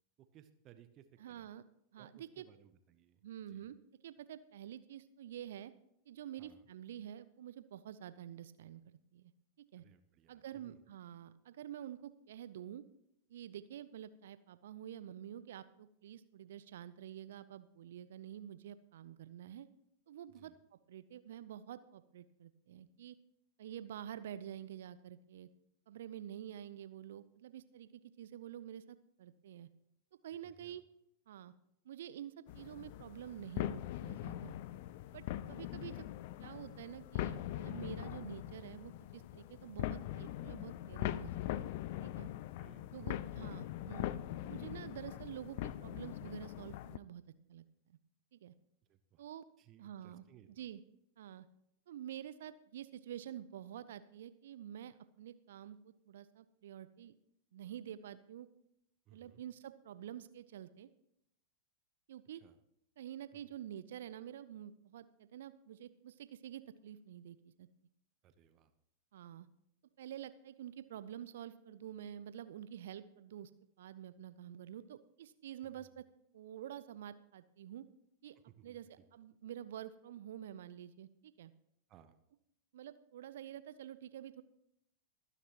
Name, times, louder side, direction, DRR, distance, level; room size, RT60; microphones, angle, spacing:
voice 1, 0.2-1.5 2.0-3.2 3.5-3.7 6.4-6.6 9.8-10.8 20.3-20.6 30.4-30.8 41.5-41.8 42.3-43.2 48.9-49.2 49.6-50.5 59.1-59.4 62.4-62.6 63.3-63.5 68.2-68.7 78.4-78.8 81.9-82.2, right 11 dB, 35° right, 11 dB, 0.9 m, -63 dB
voice 2, 1.2-1.6 1.9-2.5 3.2-3.8 4.0-5.7 6.1-8.8 9.1-9.3 9.6-9.8 10.3-12.8 13.3-19.7 20.1-23.2 23.6-25.5 25.9-29.7 30.2-30.8 31.3-31.5 31.8-34.6 35.1-36.1 36.4-41.7 42.0-42.3 42.9-44.1 44.4-47.2 47.5-48.0 48.3-48.5 49.2-49.5 49.8-50.8 51.2-51.5 51.9-57.1 57.5-58.5 59.1-60.9 62.1-62.4 63.0-67.7 69.1-69.5 70.0-73.5 73.8-76.1 76.3-77.9 78.2-78.4 78.6-81.5 82.7-84.4, right 10 dB, 60° right, 15 dB, 0.5 m, -48 dB
sound 1, 32.5-47.0, left 13 dB, 50° left, 0.5 m, -42 dB
22.5 x 9.9 x 3.0 m, 0.76 s
figure-of-eight pair, 90°, 0 cm